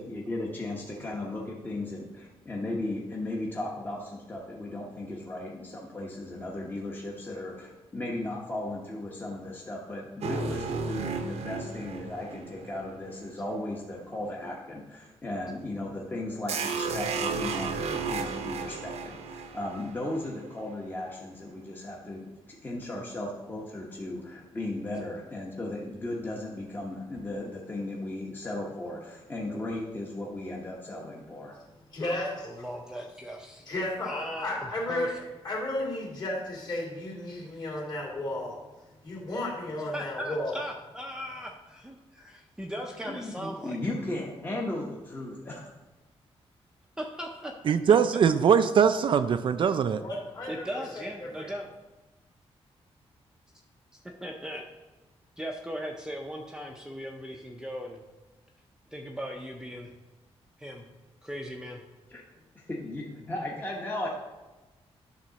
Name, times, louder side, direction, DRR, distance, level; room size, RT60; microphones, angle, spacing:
voice 1, 0.0-31.6 43.0-45.7 62.1-62.2 62.5-64.1, left 1 dB, 20° left, -2 dB, 1.0 m, -36 dB
sound 1, 10.2-13.6 16.5-20.6, right 4 dB, 80° right, 0.8 m, -34 dB
voice 2, 31.9-32.3 33.7-35.1 35.4-38.6 39.0-40.5 50.0-50.6 50.9-51.5, left 1 dB, 40° left, -3 dB, 2.7 m, -33 dB
voice 3, 32.4-33.6 34.0-34.5 34.9-35.3 39.9-43.8 47.0-48.0 50.5-51.7 54.2-54.6 55.4-58.0 58.9-59.9 60.6-60.8 61.2-61.8, equal, 5° right, 1 dB, 0.6 m, -38 dB
voice 4, 47.7-50.0, right 7 dB, 50° right, 10 dB, 0.4 m, -22 dB
10.5 x 3.8 x 6.3 m, 1.1 s
wide cardioid pair, 175°, 11 cm